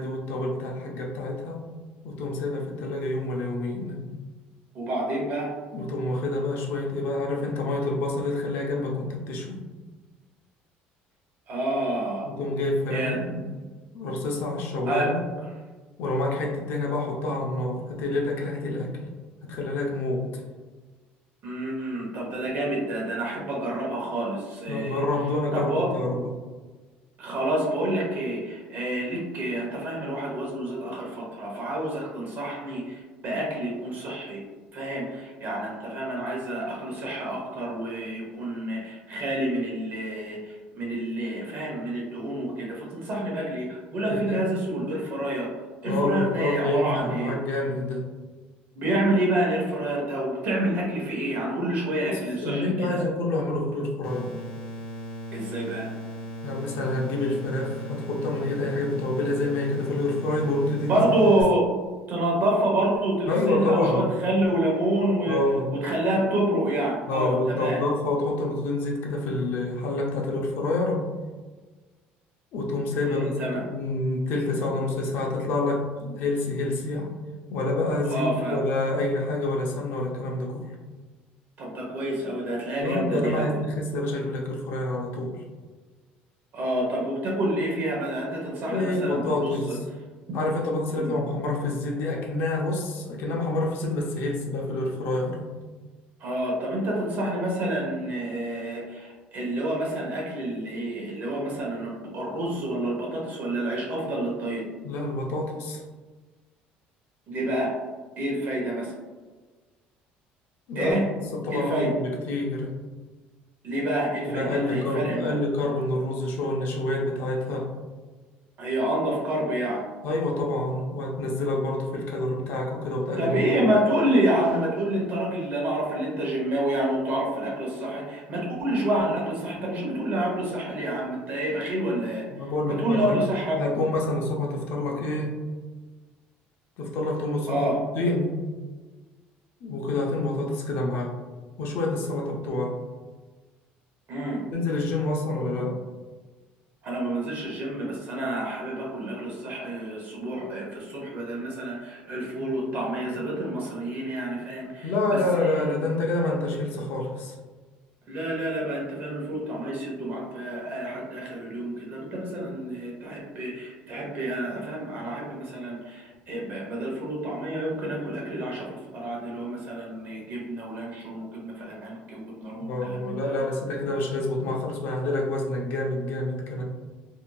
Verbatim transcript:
والتوابل بتاع الحاجة بتاعتها، وتقوم سايبها في التلاجة يوم ولا يومين. وبعدين بقى؟ وتقوم واخدها بقى شوية ايه بقى، عارف انت مية البصل دي تخليها جنبك وانت بتشوي. اه. وتقوم جايب فاهم، يعني رصصها على الشواية. آه. ولو معاك حتة تانية بقى حطها على النار، هتقلب لك ريحة الأكل، هتخلي لك موت. امم طب ده ده جامد، ده ده انا احب اجربها خالص لو إيه. جرب دول طب جرب بقى- الطيارة بقى. خلاص بقول لك ايه، آه ليك، آه، انت فاهم الواحد وزنه زاد اخر فتره، فعاوزك تنصحني باكل يكون صحي، فاهم؟ يعني انت فاهم انا عايز اكل صحي اكتر، ويكون خالي من ال من ال فاهم من الدهون وكده، فتنصحني باكل ايه؟ بقول لك في تحلق. جهاز اسمه الاير فراير. الاير فراير اه ده اه عباره هينفع عن معاك ايه؟ جامد ده. بيعمل ايه بقى الاير فراير ده، وبتعمل اكل في ايه؟ يعني قول لي شويه اكل بص، اللي صحي انت كده. عايزه كله اعمله في الاير فراير. ازاي بقى؟ يعني مثلا هتجيب الفراخ، هتحطها من غير اي حاجه، بتوابلها زي ما هي كده في الاير فراير وتنزل برضو بس. تنضفها برضو ايوه وتغسلها وشوية طبعا. خل وليمون و... اه وتخليها بتبرق يعني، اه اه تمام. وتنضفها وتحط نقطتين زيت كده في الحله بتاعت الاير فراير. وتقوم سايبها امم مثلا تمام. تلت ساعه ولا نص ساعه، تطلع لك هيلسي هيلسي يعني. ولا بقى اه زيوت فاهم. ولا اي حاجه ولا سمنه ولا الكلام ده كله. طب ده كويس اوي، ده هتلاقيها اه جامدة ما دام دي عايز اوي. تخس يا باشا جيب لك اير فراير على طول. اه طب وبتاكل ايه فيها بقى؟ انت تنصحني ايه مثلا برز؟ بطاطس. عارف انت البطاطس اللي بتبقى محمرة في الزيت دي، اكنها بص اكنها محمرة في الزيت بس هيلث بقى في الاير فراير. اه طب انت تنصحني مثلا، آه، اللي هو مثلا اكل ال- إيه، اللي هو مثلا الرز ولا البطاطس ولا العيش افضل للدايت؟ لا البطاطس. ليه بقى؟ ايه الفايدة مثلا؟ لا ايه؟ بس ايه طبعا افضل الفايدة؟ بكتير. ليه بقى؟ ايه هي الفايدة؟ اقل ايه الفرق كارب ما اقل كارب من الرز شوية، النشويات بتاعتها. هي انضف كارب يعني؟ ايوه طبعا، وهتنزلك برضه في الكالوري بتاعك وكده طب وتقلل ايه، ما وزنك. تقول لي يا عم، ما تقول لي انت راجل، اللي انا اعرف اللي انت جماوي يعني وتعرف في الاكل الصحي، ما تقول لي شويه عن الاكل الصحي. انت مش بتقول لي اعمل صحي ليه يا عم؟ انت ايه، بخيل ولا ايه؟ انا بقول ما لك تقول لي اقول لي هتجيب، صحي اكله. هتقوم مثلا الصبح تفطر لك ايه، تفطر لك تقوم الصبح اه. بيضتين وقطعتين بطاطس كده معاهم وشوية السلطة بتوعك. امم تنزل الجيم اصلا ولا لا؟ انا ما بنزلش الجيم، بس انا حابب اكل الاكل الصحي الصبح، في الصبح، بدل مثلا الفول والطعميه زي بقية المصريين يعني، فاهم؟ لا بس لا لا لا ده انت كده ما انتش هيلث خالص. لا لا لا بقى، انت فاهم الفول والطعميه يسدوا معاك في لحد اخر اليوم كده. انت مثلا تحب تحب انا فاهم، انا احب مثلا ب- بدل الفول والطعميه يمكن اكل اكل العشاء في الفطار عادي، اللي هو مثلا جبنه ولانشون وجبنه فلامنك وجبنه رومي وكلام اه من لا ده. لا بس انت كده مش هيظبط معاك خالص، وهيعدلك وزنك جامد جامد كمان.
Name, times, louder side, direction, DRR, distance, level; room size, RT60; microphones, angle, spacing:
voice 1, 0.0-1.6 2.0-4.0 5.7-9.6 12.2-13.4 13.9-15.2 16.0-18.9 19.4-20.2 24.7-26.3 44.1-44.4 45.8-48.0 52.0-54.3 56.4-61.0 63.3-64.2 65.3-65.7 67.1-71.0 72.5-73.3 73.7-77.1 77.5-80.7 82.8-85.4 88.7-89.8 90.3-95.4 104.8-105.8 110.7-111.0 111.3-112.7 114.3-117.7 120.0-123.5 132.3-133.2 133.5-135.3 136.8-137.6 137.9-138.3 139.6-141.1 141.6-142.8 144.5-145.8 154.8-157.4 172.5-176.6, left 2 dB, 65° left, 0 dB, 0.6 m, -27 dB
voice 2, 4.7-5.5 11.5-12.3 12.9-13.2 14.8-15.1 21.4-25.0 25.5-25.9 27.2-34.4 34.7-45.5 45.8-47.4 48.7-53.0 55.3-55.9 60.9-61.7 62.1-65.4 65.7-67.8 73.0-73.6 78.0-78.6 81.6-83.6 86.5-89.8 90.3-90.4 90.9-91.2 96.2-104.6 107.3-107.7 108.2-108.9 110.7-111.1 111.5-111.9 113.6-115.3 118.6-119.8 123.2-132.3 132.7-133.6 137.5-137.8 144.1-144.4 146.8-155.7 158.1-173.2, right 1 dB, 50° right, -2 dB, 0.9 m, -28 dB
sound 1, 54.0-61.4, equal, 20° left, 1.1 m, -37 dB
2.8 x 2.6 x 2.2 m, 1.3 s
cardioid pair, 125°, 4 cm